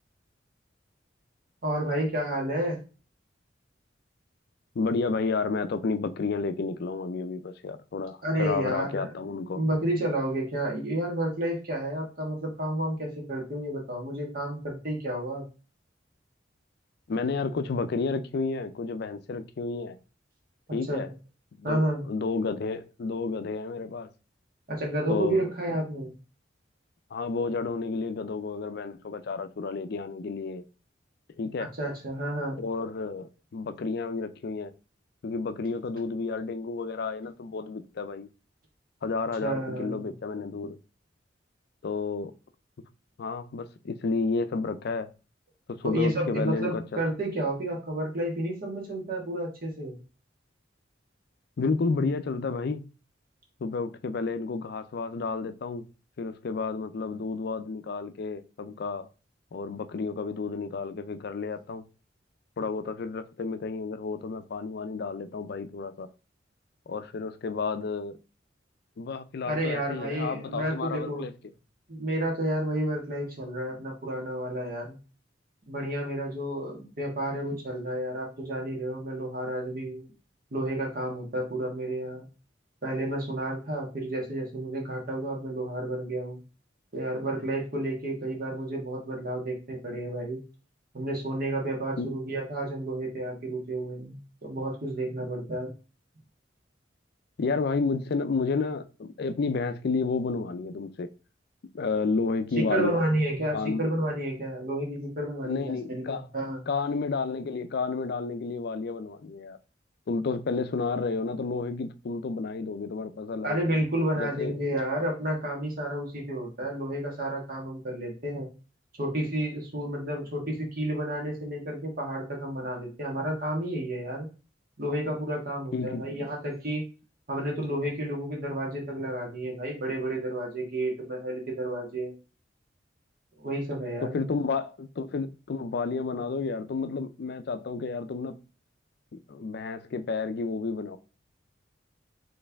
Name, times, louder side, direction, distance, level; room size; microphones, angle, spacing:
voice 1, 1.6-2.8 8.2-9.1 9.5-15.4 20.9-21.1 21.6-22.0 24.7-26.1 31.8-32.6 39.4-40.1 45.8-50.0 69.4-71.2 71.9-75.0 75.7-80.0 80.5-82.3 82.8-86.4 86.9-90.4 90.9-95.7 102.6-106.6 113.4-118.5 119.0-124.3 124.8-126.8 127.3-132.1 133.4-134.2, right 1 dB, 50° right, 1.5 m, -31 dB
voice 2, 4.8-9.6 17.1-20.0 20.7-21.1 21.7-24.1 25.1-25.4 27.1-30.6 31.4-31.7 32.6-34.7 35.2-38.3 39.0-40.8 41.8-42.3 43.2-45.1 45.7-46.8 51.6-52.8 53.6-55.9 56.2-59.1 59.5-61.8 62.6-66.1 66.9-68.2 69.0-71.3 92.0-92.1 97.4-101.1 101.7-103.0 103.5-103.8 105.4-106.3 106.7-109.6 110.1-113.6 114.1-114.5 125.7-126.1 134.0-138.3 139.1-141.0, left 4 dB, 60° left, 0.4 m, -31 dB
4.3 x 3.3 x 3.4 m
head